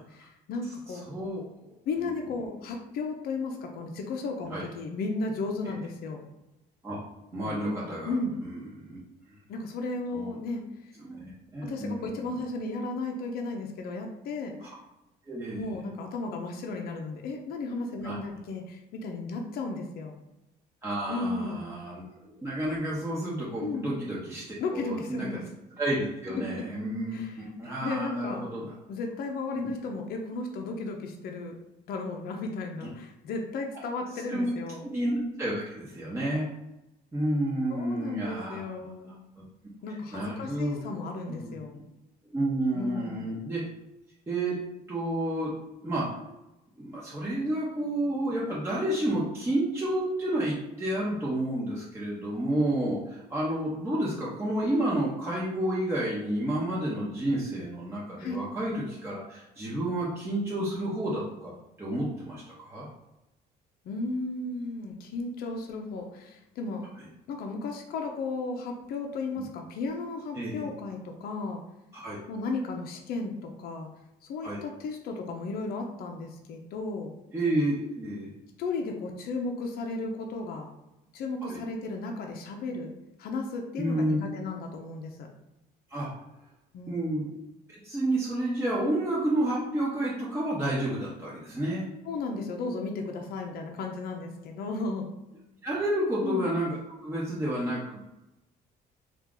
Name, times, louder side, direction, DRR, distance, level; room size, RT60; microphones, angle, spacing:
voice 1, 0.0-1.0 1.9-6.2 7.4-7.5 8.1-8.4 9.5-10.6 11.6-14.5 15.5-20.2 21.1-21.6 23.6-23.9 24.6-25.4 26.3-26.7 27.1-27.5 27.8-28.4 28.9-31.5 31.9-34.8 37.7-39.2 39.8-41.8 42.7-43.3 58.2-58.5 63.8-66.9 67.3-71.6 72.3-73.9 74.2-77.1 78.6-80.7 81.1-82.9 83.2-85.3 86.7-87.2 92.1-95.1 96.2-96.5, left 3 dB, 65° left, 2 dB, 0.5 m, -34 dB
voice 2, 1.1-1.4 1.9-2.2 4.5-4.6 6.8-7.0 7.3-8.1 8.4-9.0 10.1-10.3 11.0-11.2 11.5-12.3 14.6-14.7 15.3-15.8 18.0-18.2 20.8-25.4 25.8-27.2 27.6-28.7 29.6-29.7 34.3-34.5 34.8-36.5 37.1-38.6 39.4-39.5 40.1-40.8 41.4-41.5 42.3-43.6 44.3-44.6 44.9-45.5 45.8-46.1 46.8-61.5 61.8-62.9 70.3-70.7 71.9-72.2 74.4-74.6 77.3-78.3 81.5-81.6 83.8-84.2 85.9-86.1 86.9-87.3 87.7-91.9 95.6-96.8 97.0-98.0, right 1 dB, 15° right, -7 dB, 0.8 m, -30 dB
2.9 x 2.4 x 3.6 m, 0.91 s
cardioid pair, 110°, 17 cm